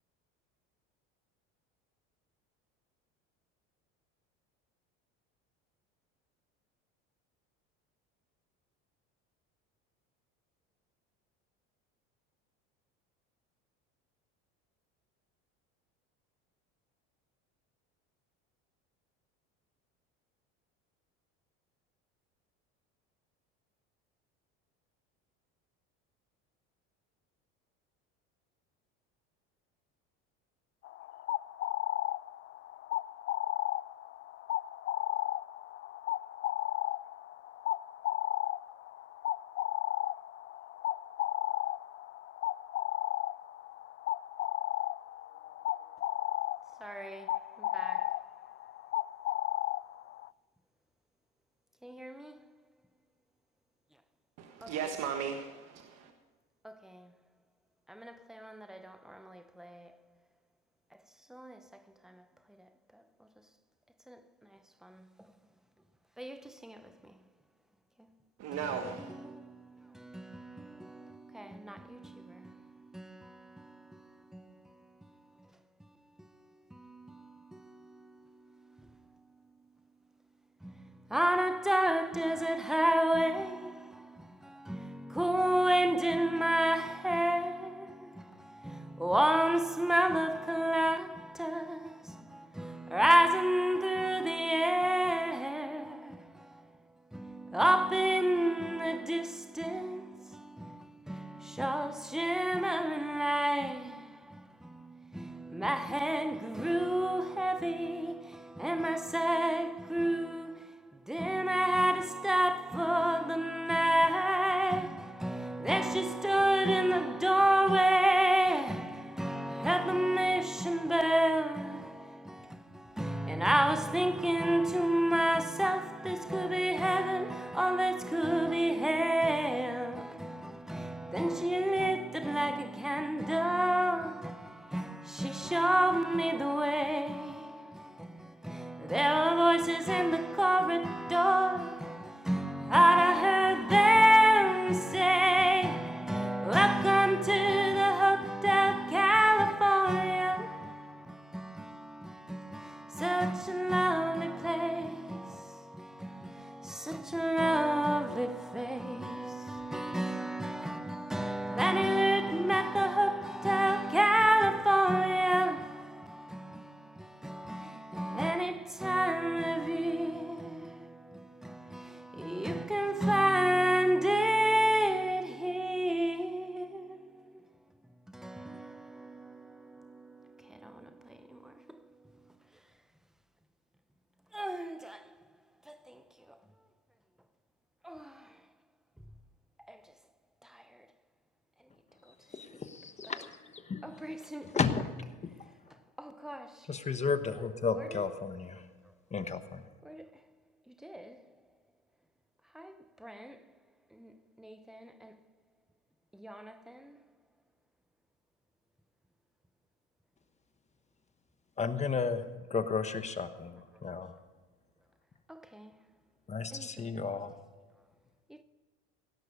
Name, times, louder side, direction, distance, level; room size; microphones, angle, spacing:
sound 1, 30.8-50.3, left 15 dB, 35° left, 0.4 m, -34 dB
voice 1, 46.8-47.3 47.6-48.1 51.8-52.4 54.6-54.9 56.6-57.1 57.9-59.9 61.3-61.6 64.1-64.2 64.8-65.0 66.2-66.9 68.5-69.6 69.9-72.6 72.9-74.5 76.2-76.3 76.7-78.1 80.6-80.8 81.1-96.6 97.1-177.2 178.1-181.8 184.3-185.0 185.7-186.0 187.8-188.2 189.7-189.8 193.0-193.2 193.8-194.8 196.0-196.6 197.4-197.5 197.7-198.1 199.8-200.1 200.7-201.2 202.5-203.4 204.0-204.1 204.4-205.1 206.2-207.0 215.3-215.7 216.5-216.9, right 1 dB, ahead, 0.8 m, -30 dB
voice 2, 54.4-56.1 68.4-69.1, right 7 dB, 55° right, 1.5 m, -37 dB
voice 3, 192.3-194.0 194.4-194.8 195.2-195.5 196.7-198.6 199.1-199.7 211.6-212.2 212.5-214.1 216.3-217.3, left 5 dB, 20° left, 1.2 m, -33 dB
16.5 x 12.0 x 5.2 m
supercardioid pair, 105°, 31 cm